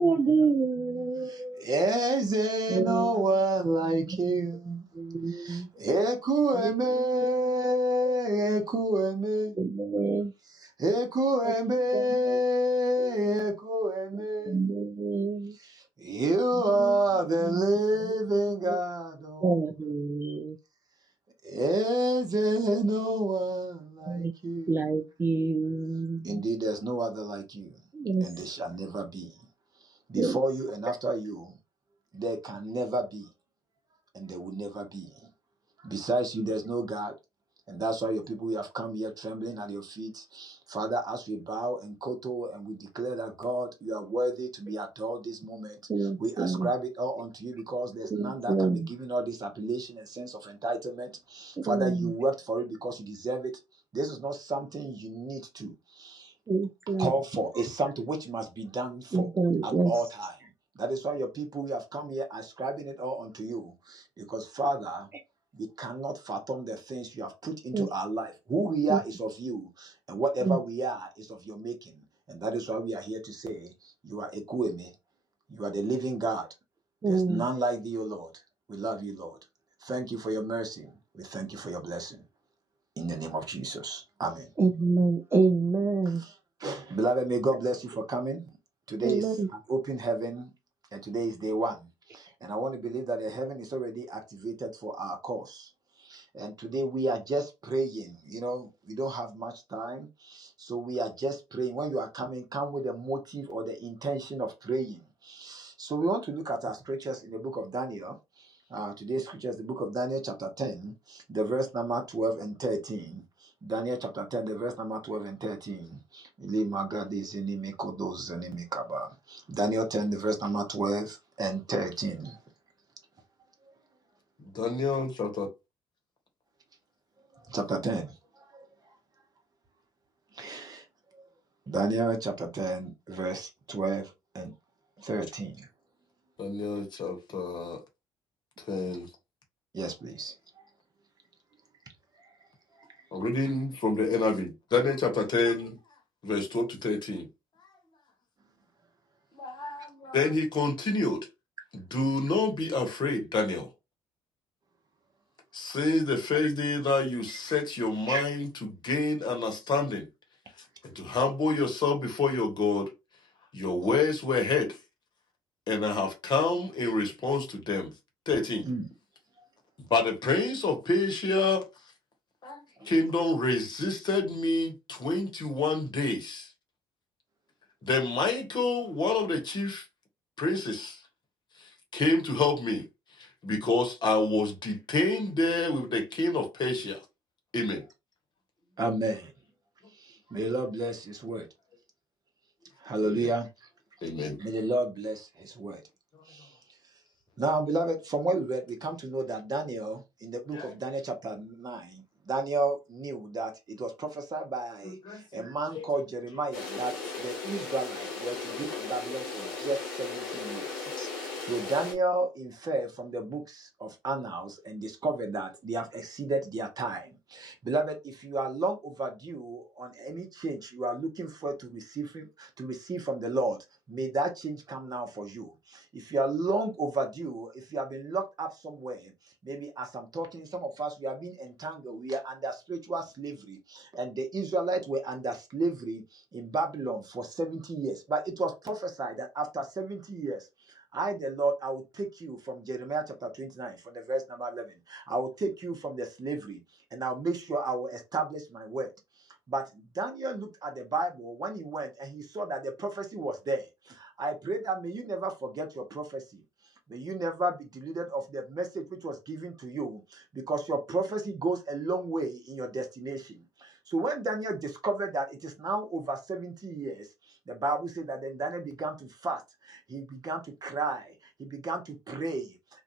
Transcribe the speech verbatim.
Is there no one like you? Ekueme, ekueme, ekueme, ekueme. You are the living God. Oh. Is there no one like you? Like you. Indeed, there's no other like you, yes. And there shall never be. Before you and after you, there can never be, and there will never be. Besides you, there's no God. And that's why your people, we have come here trembling at your feet. Father, as we bow and koto and we declare that God, you are worthy to be adored this moment. We ascribe it all unto you because there's none that can be given all this appellation and sense of entitlement. Father, you wept for it because you deserve it. This is not something you need to call for. It's something which must be done for at all times. That is why your people, we have come here ascribing it all unto you. Because Father, we cannot fathom the things you have put into our life. Who we are is of you, and whatever we are is of your making. And that is why we are here to say, you are Ekueme. You are the living God. There's mm. none like thee, O Lord. We love you, Lord. Thank you for your mercy. We thank you for your blessing. In the name of Jesus. Amen. Amen. Amen. Beloved, may God bless you for coming. Today Amen. Is an open heaven, and today is day one. And I want to believe that the heaven is already activated for our cause. And today we are just praying. You know, we don't have much time. So we are just praying. When you are coming, come with the motive or the intention of praying. So we want to look at our scriptures in the book of Daniel. Uh, today's scripture is the book of Daniel chapter ten, the verse number twelve and thirteen. Daniel chapter ten, the verse number twelve and thirteen. Daniel ten, the verse number twelve and thirteen. Daniel chapter chapter ten. Daniel chapter ten, verse twelve and thirteen. Daniel chapter ten. Yes, please. I'm reading from the N I V. Daniel chapter ten, verse twelve to thirteen. Then he continued, do not be afraid, Daniel. Since the first day that you set your mind to gain understanding and to humble yourself before your God, your words were heard, and I have come in response to them. thirteen. Mm. But the prince of Persia kingdom resisted me twenty-one days. Then Michael, one of the chief princes, came to help me because I was detained there with the king of Persia. Amen. Amen. May the Lord bless his word. Hallelujah. Amen. May the Lord bless his word. Now, beloved, from what we read, we come to know that Daniel, in the book of Daniel chapter nine, Daniel knew that it was prophesied by a man called Jeremiah that the Israelites were to be in Babylon for just seventeen years. So Daniel inferred from the books of Annals and discovered that they have exceeded their time. Beloved, if you are long overdue on any change you are looking for to receive to receive from the Lord, may that change come now for you. If you are long overdue, if you have been locked up somewhere, maybe as I'm talking, some of us, we have been entangled, we are under spiritual slavery, and the Israelites were under slavery in Babylon for seventy years. But it was prophesied that after seventy years, I, the Lord, I will take you from Jeremiah chapter twenty-nine, from the verse number eleven. I will take you from the slavery, and I'll make sure I will establish my word. But Daniel looked at the Bible when he went, and he saw that the prophecy was there. I pray that may you never forget your prophecy. May you never be deluded of the message which was given to you, because your prophecy goes a long way in your destination. So when Daniel discovered that it is now over seventy years, the Bible said that then Daniel began to fast. He began to cry. He began to pray.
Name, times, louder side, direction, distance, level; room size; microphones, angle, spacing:
voice 1, 0.0-1.6 2.7-3.3 4.9-5.7 6.5-7.3 9.6-10.3 11.4-11.5 11.9-12.4 14.5-15.6 16.5-17.0 17.4-17.6 18.0-18.1 18.6-18.8 19.4-20.6 24.1-24.3 24.7-26.4 27.9-28.5 30.1-30.4 45.9-46.7 48.1-48.9 51.6-52.1 56.5-57.1 57.5-57.6 59.1-60.0 67.7-67.9 68.9-69.0 70.4-70.6 77.0-77.5 84.6-86.2 89.0-89.5, right 4 dB, 20° right, 0.4 m, -28 dB
voice 2, 1.6-4.8 5.5-9.5 10.8-14.5 16.0-19.6 21.5-24.9 26.2-27.7 28.2-29.3 30.1-31.5 32.1-33.2 34.2-35.1 35.9-37.1 37.7-40.1 40.4-45.7 46.2-50.3 50.6-51.1 51.6-53.5 53.9-55.7 57.0-59.3 59.6-60.3 60.8-63.6 64.3-65.0 65.8-69.7 70.1-71.1 71.5-71.7 72.3-73.7 74.1-74.9 75.6-76.4 77.0-78.3 78.7-79.3 79.9-80.8 81.3-82.1 83.0-84.4 86.6-88.5 88.9-89.2 89.7-90.4 90.9-91.7 92.4-95.4 96.4-100.1 100.7-105.0 105.4-105.5 105.8-108.1 108.7-110.9 111.3-113.2 113.6-116.0 116.4-119.1 119.5-122.3 127.5-128.1 130.4-130.8 131.7-134.0 134.4-134.5 135.1-135.5 139.7-140.3 158.1-158.2 168.6-168.9 188.8-189.2 190.3-191.4 192.9-193.5 194.4-195.2 195.6-195.8 197.4-201.8 202.3-203.5 203.8-203.9 204.3-204.9 205.3-206.9 207.2-210.6 211.5-213.4 214.0-217.0 217.4-217.9 218.2-222.2 222.6-223.6 223.9-225.4 226.1-228.5 228.8-229.0 229.5-231.3 231.6-233.6 234.0-236.0 236.3-240.4 240.9-241.8 242.2-243.0 243.4-243.7 244.1-244.6 245.1-246.6 246.9-248.9 249.5-249.6 250.0-253.6 254.2-255.7 256.0-256.1 256.9-257.5 257.8-258.7 259.0-260.0 260.5-263.2 263.9-264.6 264.8-265.2 265.6-267.0 267.6-268.9 269.2-269.4 269.9-271.0 271.6-271.8 272.1-272.4, right 2 dB, 40° right, 0.8 m, -31 dB
voice 3, 124.4-125.5 136.4-137.8 138.7-139.1 143.1-145.8 146.2-147.3 149.3-151.2 151.7-153.7 155.5-160.1 160.8-162.9 163.5-164.8 165.7-167.9 168.3-168.6 169.8-171.6 172.4-176.5 177.8-179.8 180.4-181.0 181.6-182.9 183.2-187.0 187.5-187.8 193.0-193.3 194.0-194.4 200.5-200.7 204.8-205.5 205.7-205.9 211.0-211.1, left 3 dB, 45° left, 1.0 m, -28 dB
sound 1, 206.5-211.9, left 4 dB, 80° left, 0.8 m, -37 dB
2.5 x 2.2 x 2.5 m
hypercardioid pair, 50°, 11 cm